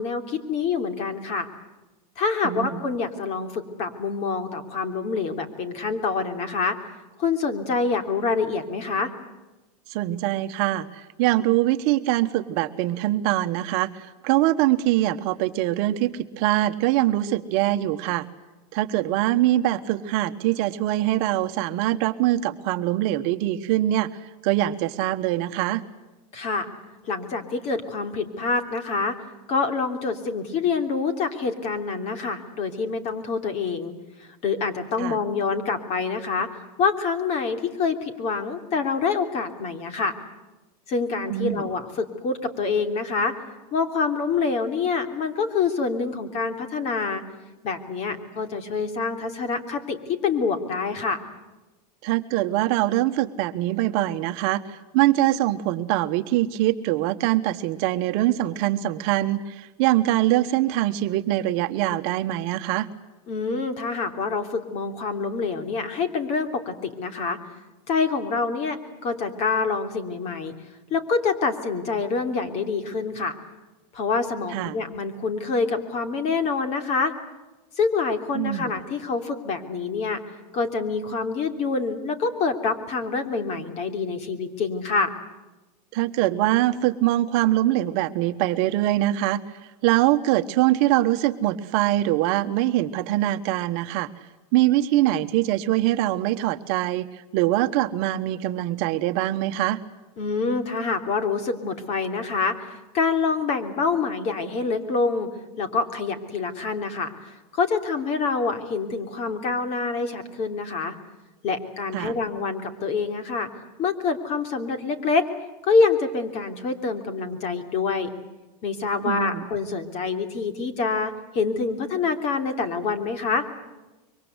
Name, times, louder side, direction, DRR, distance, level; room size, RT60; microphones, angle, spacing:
voice 1, 0.0-1.5 2.2-6.8 7.2-9.1 26.3-26.7 27.1-29.1 29.5-33.9 34.4-40.1 40.9-43.3 43.7-47.2 47.6-51.2 63.3-67.4 67.9-70.5 70.9-73.4 73.9-77.1 77.8-80.2 80.5-85.1 100.2-102.7 102.9-105.3 105.6-110.9 111.4-113.5 113.8-115.3 115.6-118.1 118.6-123.4, left 4 dB, 35° left, 8 dB, 3.2 m, -26 dB
voice 2, 2.4-2.8 9.9-18.3 18.7-25.8 35.0-35.2 41.3-41.6 52.0-62.9 74.5-74.8 78.3-78.7 85.9-89.4 89.8-94.1 94.5-99.8 111.9-112.1 119.1-119.5, right 15 dB, 45° right, 8 dB, 1.2 m, -23 dB
25.5 x 24.0 x 8.1 m, 1.1 s
supercardioid pair, 160°, 20 cm